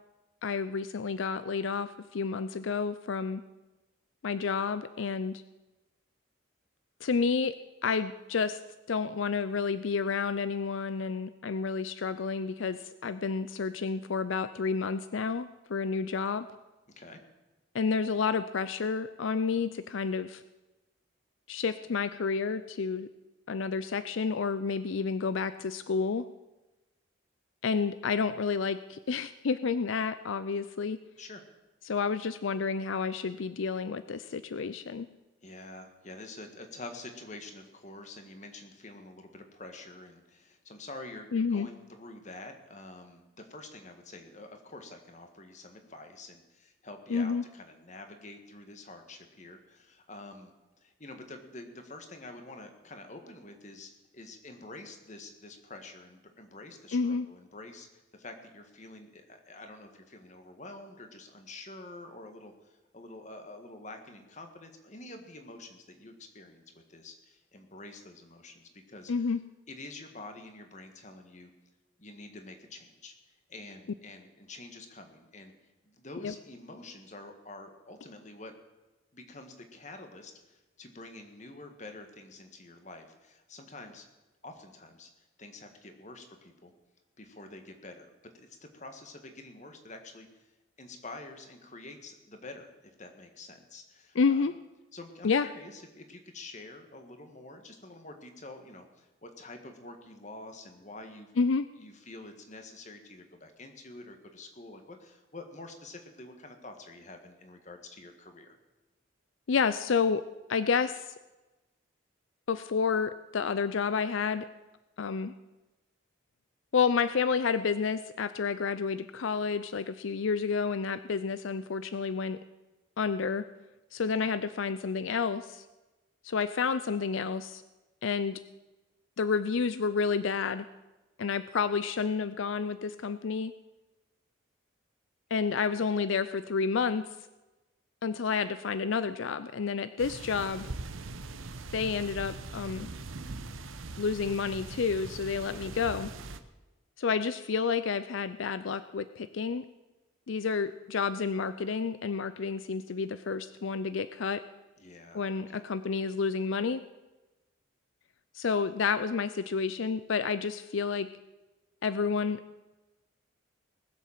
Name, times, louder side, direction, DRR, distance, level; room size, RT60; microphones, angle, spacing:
voice 1, 0.4-3.4 4.2-5.4 7.0-7.6 7.8-8.6 8.9-16.5 17.7-20.4 21.5-23.1 23.5-26.2 27.6-31.0 31.9-35.1 41.3-41.7 47.1-47.4 56.9-57.3 69.1-69.4 76.2-76.3 94.2-94.5 95.2-95.5 101.4-101.7 109.5-110.2 110.5-111.1 112.5-114.5 115.0-115.3 116.7-122.4 123.0-123.4 123.9-125.6 126.2-127.6 128.0-128.4 129.2-130.6 131.2-133.5 135.3-137.0 138.0-140.7 141.7-142.9 144.0-146.1 147.0-149.6 150.3-154.4 155.1-156.8 158.3-161.1 161.8-162.4, left 5 dB, 75° left, 13 dB, 0.5 m, -30 dB
voice 2, 16.9-17.2 31.2-31.4 35.4-57.9 58.1-66.6 66.9-69.4 69.7-71.5 72.0-78.5 79.1-84.0 84.4-86.7 87.2-90.5 90.8-94.5 94.9-101.3 101.8-108.6 124.0-124.3 135.7-135.8 154.8-155.6, left 2 dB, 35° left, 6 dB, 1.7 m, -48 dB
sound 1, 140.0-146.4, right 3 dB, 90° right, 0.9 m, -41 dB
20.0 x 7.5 x 7.3 m, 1.1 s
head